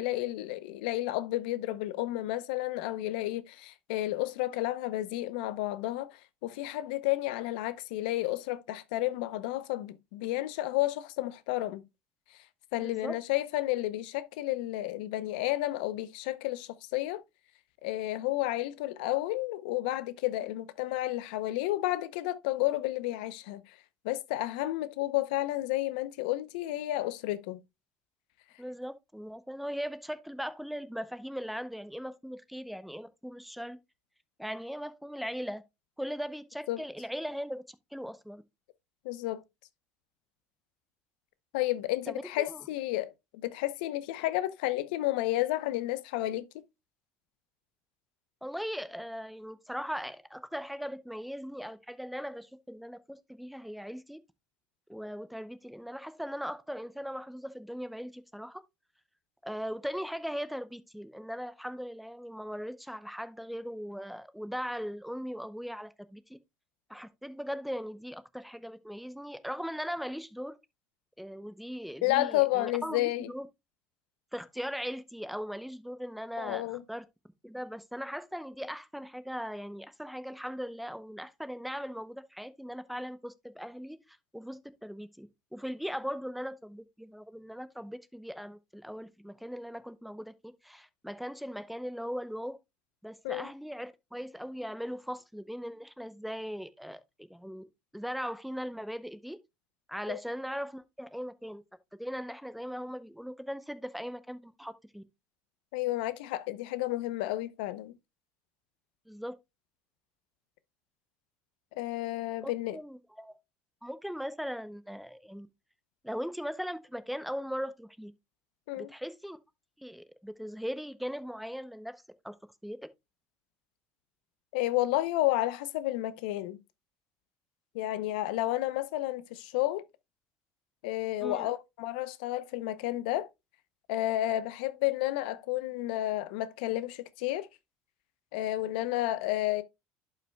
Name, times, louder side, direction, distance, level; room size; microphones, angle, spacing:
voice 1, 0.0-11.8 12.7-17.2 17.8-23.8 24.0-27.6 36.7-36.8 39.0-39.4 41.5-43.1 43.4-46.6 72.0-73.3 76.4-76.8 93.2-93.5 100.1-100.2 105.7-107.9 111.8-112.8 118.7-118.9 124.5-126.6 127.7-129.9 130.8-133.3 133.9-137.5 138.3-139.6, left 16 dB, 85° left, 0.7 m, -31 dB
voice 2, 12.8-13.2 28.6-33.8 34.4-35.6 36.0-38.4 42.1-42.6 48.4-54.2 54.9-58.6 59.4-66.4 66.9-70.6 71.2-73.5 74.3-77.0 77.4-92.6 93.0-97.6 97.9-99.4 99.9-101.6 102.0-105.0 109.1-109.3 112.4-113.4 113.8-115.5 116.0-118.1 118.8-119.4 119.8-122.4 122.6-122.9 131.2-131.5, equal, ahead, 0.6 m, -39 dB
11.5 x 5.6 x 2.2 m
supercardioid pair, 130°, 5 cm